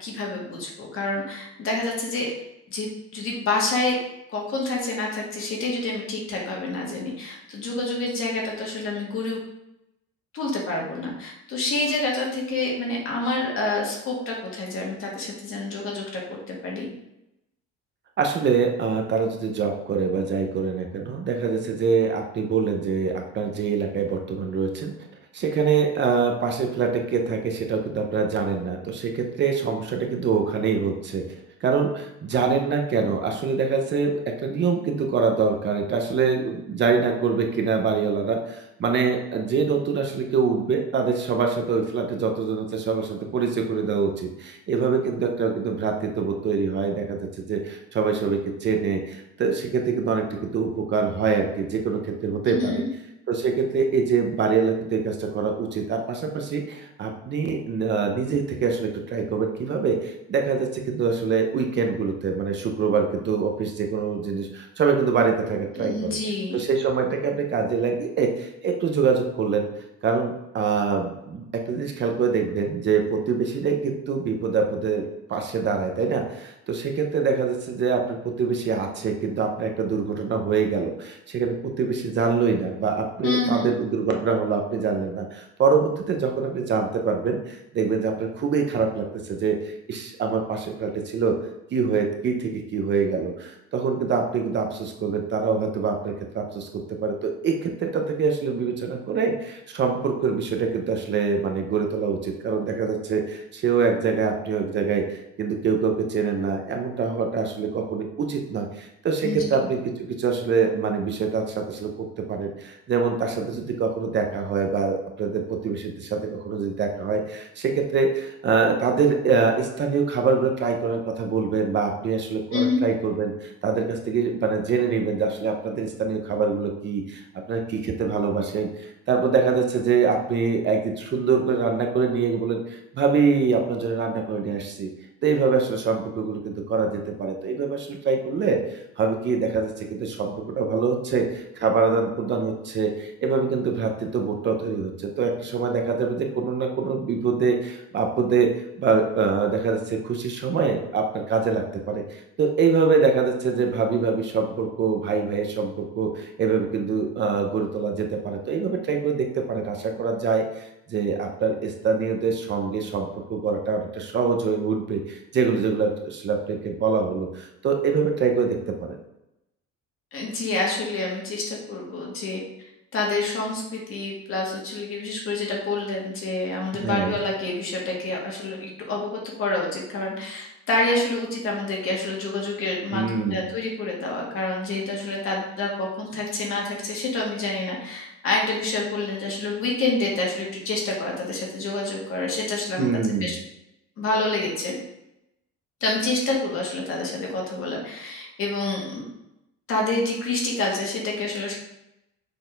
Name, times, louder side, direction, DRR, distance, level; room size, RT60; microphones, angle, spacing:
voice 1, 0.0-2.3 2.7-4.0 4.3-9.4 10.3-16.9 52.5-52.9 65.8-66.6 83.2-83.7 109.2-109.4 122.5-122.8 170.1-172.4 172.9-192.9 193.2-193.4 194.0-194.8 195.8-199.1 199.7-201.5, left 2 dB, 45° left, -1 dB, 2.0 m, -27 dB
voice 2, 18.2-24.9 25.3-31.2 31.6-52.8 53.3-66.2 66.5-69.7 70.0-91.4 91.7-109.8 110.2-127.2 127.5-134.9 135.2-148.5 148.8-169.0 176.7-177.2 182.9-183.5 192.8-193.3, right 5 dB, 40° right, 4 dB, 0.8 m, -24 dB
6.7 x 4.2 x 5.2 m, 0.86 s
cardioid pair, 175°, 29 cm